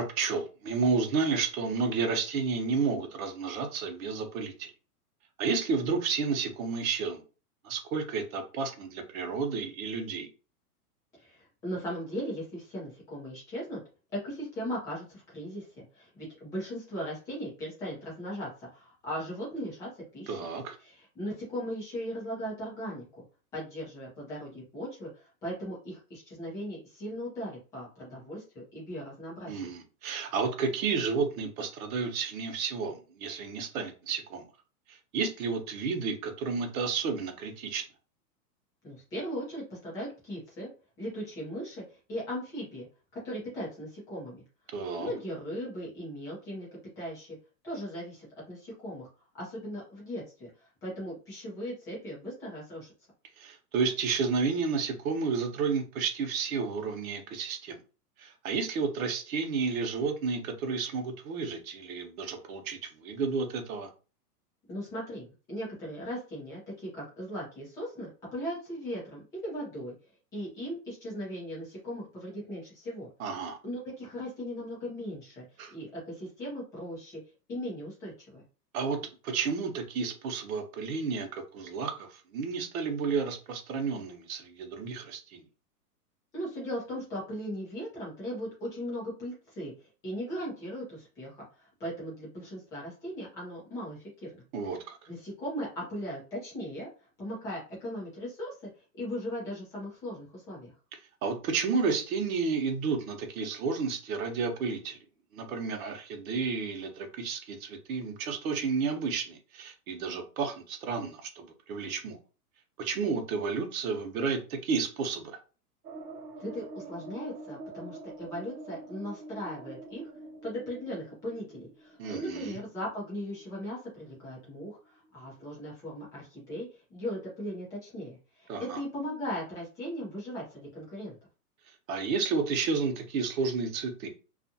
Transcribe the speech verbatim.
пчел, и мы узнали, что многие растения не могут размножаться без опылителей. А если вдруг все насекомые исчезнут? Насколько это опасно для природы и людей? На самом деле, если все насекомые исчезнут, экосистема окажется в кризисе, ведь большинство растений перестанет размножаться, а животные лишатся пищи. Так, Насекомые еще и разлагают органику, поддерживая плодородие почвы, поэтому их исчезновение сильно ударит по продовольствию и биоразнообразию. м. А вот какие животные пострадают сильнее всего, если не станет насекомых? Есть ли вот виды, которым это особенно критично? Ну, в первую очередь пострадают птицы, летучие мыши и амфибии, которые питаются насекомыми. Так, Многие рыбы и мелкие млекопитающие тоже зависят от насекомых, особенно в детстве, поэтому пищевые цепи быстро разрушатся. то есть исчезновение насекомых затронет почти все уровни экосистем. А есть ли вот растения или животные, которые смогут выжить или даже получить выгоду от этого? Ну смотри, некоторые растения, такие как злаки и сосны, опыляются ветром или водой, и им исчезновение насекомых повредит меньше всего. Ага. Но таких растений намного меньше, и экосистемы проще и менее устойчивые. А вот почему такие способы опыления, как у злаков, не стали более распространенными среди других растений? Ну, все дело в том, что опыление ветром требует очень много пыльцы и не гарантирует успеха, поэтому для большинства растений оно малоэффективно. Вот как. Насекомые опыляют точнее, помогая экономить ресурсы и выживать даже в самых сложных условиях. А вот почему растения идут на такие сложности ради опылителей? Например, орхидеи или тропические цветы м, часто очень необычные и даже пахнут странно, чтобы привлечь мух. Почему вот эволюция выбирает такие способы? Цветы усложняются, потому что эволюция настраивает их под определенных опылителей. Мгм. Например, запах гниющего мяса привлекает мух, а сложная форма орхидей делает опыление точнее. Это Ага. и помогает растениям выживать среди конкурентов. А если вот исчезнут такие сложные цветы?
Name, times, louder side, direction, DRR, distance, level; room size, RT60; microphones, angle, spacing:
voice 1, 0.0-4.7 5.4-7.2 7.6-10.3 20.3-20.8 29.5-34.4 34.9-37.8 44.7-45.1 53.4-57.8 58.2-63.9 73.2-73.6 75.6-75.7 78.7-79.0 79.2-85.4 94.5-95.0 101.2-105.0 105.3-112.2 112.8-115.4 122.0-122.6 128.5-128.8 131.9-134.1, right 5 dB, 60° right, 4 dB, 0.9 m, -31 dB
voice 2, 11.2-13.8 14.2-20.4 20.8-23.2 23.5-29.7 38.8-40.7 41.0-42.9 43.1-44.4 45.0-46.7 47.0-47.4 47.6-49.1 49.3-52.9 64.7-69.9 70.3-73.1 73.4-75.4 75.7-77.2 77.5-78.4 86.3-94.4 95.1-96.9 97.2-98.5 98.9-100.7 116.4-120.1 120.4-131.2, equal, 10° left, -5 dB, 0.4 m, -38 dB
sound 1, 115.8-124.3 124.7-124.8 125.0-125.1, right 2 dB, 85° right, 0.7 m, -46 dB
2.5 x 2.4 x 2.6 m, 0.34 s
hypercardioid pair, 140°, 47 cm